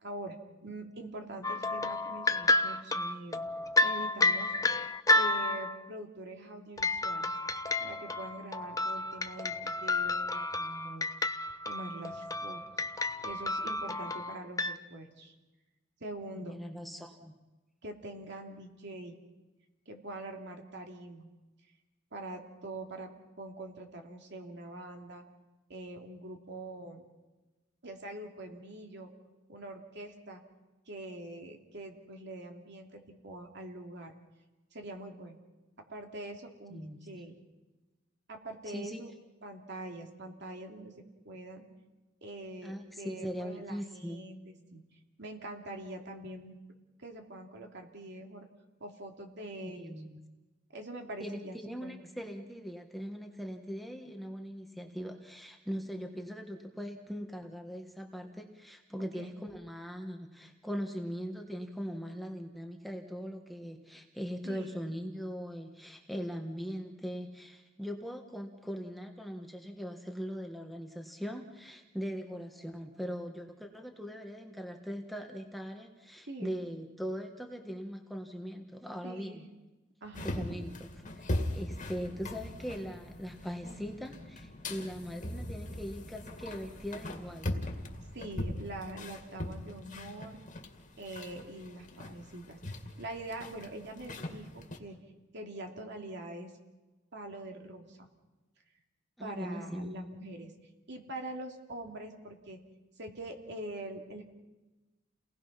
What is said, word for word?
Ahora, mm, importante el tema que mencionaste del sonido. Necesitamos eh, productores audiovisuales para que puedan grabar todo el tema del video, de cómo tomar las fotos. Eso es importante para los recuerdos. Segundo, Tienes razón. que tengan D J, que puedan armar tarima para todo, para con- contratar, no sé, una banda, eh, un grupo, ya sea grupo de millo, una orquesta, que, que pues le dé ambiente tipo al lugar. Sería muy bueno. Aparte de eso, un Sí, sí. D J. Aparte Sí, de sí. eso, pantallas, pantallas donde se puedan eh, Ay, sí, ver sería pues a la bellísimo. gente, sí. Me encantaría también que se puedan colocar videos o, o fotos de ellos. Videos. Eso me Tienes parecería tienes una súper bueno. excelente idea, tienes una excelente idea y una buena iniciativa. No sé, yo pienso que tú te puedes encargar de esa parte porque tienes como más conocimiento, tienes como más la dinámica de todo lo que es esto del Sí, sonido, eh, el ambiente. Yo puedo con- coordinar con la muchacha que va a hacer lo de la organización de decoración, pero yo creo que tú deberías de encargarte de esta, de esta área, sí, de todo esto que tienes más conocimiento. Ahora bien. sí. Te Ajá. comento, este, tú sabes que la, las pajecitas y la madrina tienen que ir casi que vestidas igual. Sí, la- las damas de honor eh, y las pajecitas. La idea, bueno, ella me dijo que quería tonalidades palo de rosa Ah, para buenísimo. las mujeres y para los hombres, porque sé que el, el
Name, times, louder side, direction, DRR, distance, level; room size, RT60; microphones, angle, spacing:
voice 1, 0.0-3.4 3.8-4.5 5.1-7.3 7.8-11.1 11.7-12.9 13.2-15.3 16.0-16.6 17.8-19.2 19.9-21.3 22.1-23.1 23.4-25.2 25.7-27.1 27.8-29.1 29.5-30.4 30.9-34.1 34.7-35.4 35.9-37.4 38.3-39.1 39.4-41.6 42.2-44.8 45.2-46.6 47.0-48.5 48.8-50.0 50.7-52.1 59.2-59.3 64.4-64.8 76.3-76.6 79.0-79.5 80.0-80.3 88.1-90.4 91.0-92.6 93.0-95.0 95.3-96.5 97.1-98.1 99.2-100.5 100.9-102.6 103.0-104.2, right 1 dB, 60° right, 2 dB, 2.8 m, -44 dB
sound 1, 1.4-5.8 6.8-14.8, left 2 dB, 20° left, 0.7 m, -31 dB
voice 2, 16.3-17.4 36.7-37.0 38.7-39.0 42.6-44.2 49.6-50.2 51.2-79.5 80.2-81.3 81.5-87.5 99.2-99.9, equal, ahead, 3 dB, 1.5 m, -40 dB
sound 2, 80.1-94.8, left 1 dB, 40° left, 2.4 m, -40 dB
30.0 x 19.5 x 5.9 m, 1.1 s
head